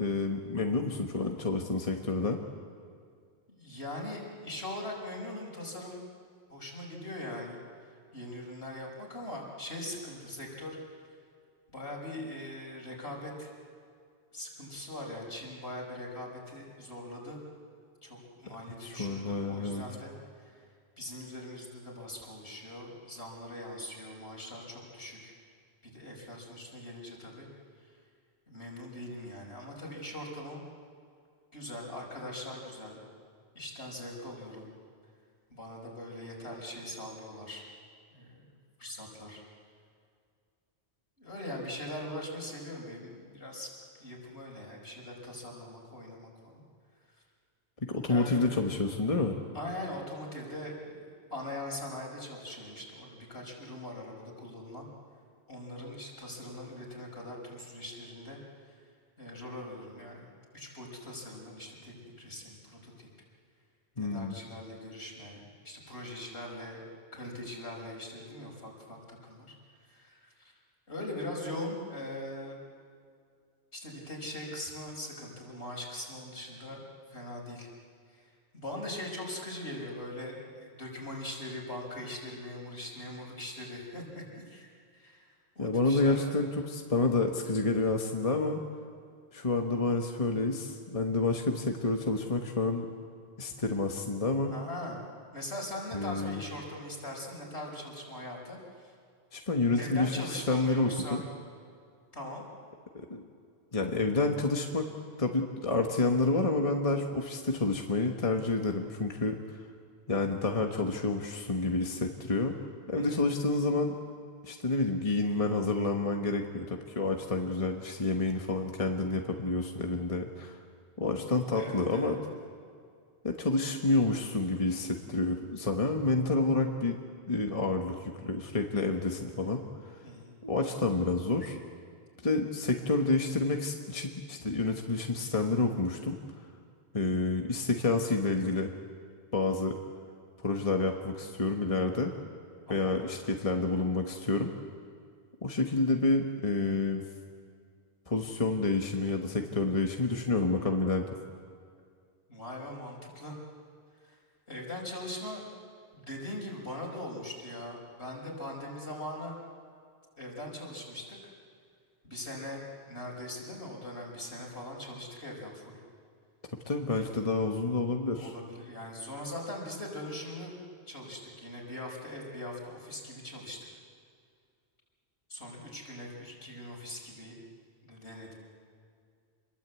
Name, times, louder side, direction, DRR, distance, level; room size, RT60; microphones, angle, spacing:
voice 1, 0.0-2.4 18.8-19.8 47.8-49.3 64.0-64.4 85.6-88.6 89.3-92.9 93.4-94.5 95.9-96.4 99.3-101.2 103.1-103.3 103.7-104.9 105.2-109.4 110.1-112.5 112.9-113.9 114.4-120.6 121.0-122.2 123.2-127.0 127.3-129.6 129.9-130.0 130.4-131.6 132.2-136.2 136.9-138.7 139.3-139.8 140.4-142.1 142.7-144.5 145.4-147.0 148.1-151.1 166.7-168.3, left 3 dB, 30° left, 3 dB, 1.5 m, -29 dB
voice 2, 3.6-6.0 6.5-7.6 8.1-10.8 11.7-13.5 14.3-17.4 18.0-20.1 20.4-20.6 21.0-25.3 25.8-27.5 28.5-30.6 31.5-33.0 33.5-34.7 35.5-37.6 38.1-39.4 41.2-43.7 44.0-46.6 48.1-48.6 49.5-51.0 51.3-54.9 55.5-58.8 59.2-63.1 64.0-66.8 67.1-69.5 69.8-70.5 70.9-72.6 73.7-76.8 77.1-77.7 78.1-85.3 85.6-86.3 94.5-95.0 95.3-98.9 99.8-101.2 102.1-102.4 112.9-113.3 121.5-122.1 130.0-130.4 142.7-142.9 152.3-153.4 154.0-154.2 154.5-155.5 155.9-159.4 160.2-161.0 162.0-162.6 162.9-165.7 168.2-170.5 170.9-173.6 175.3-177.4 177.8-178.3, left 1 dB, 75° left, -1 dB, 5.9 m, -41 dB
28.0 x 21.5 x 8.4 m, 2.2 s
omnidirectional pair, 1.1 m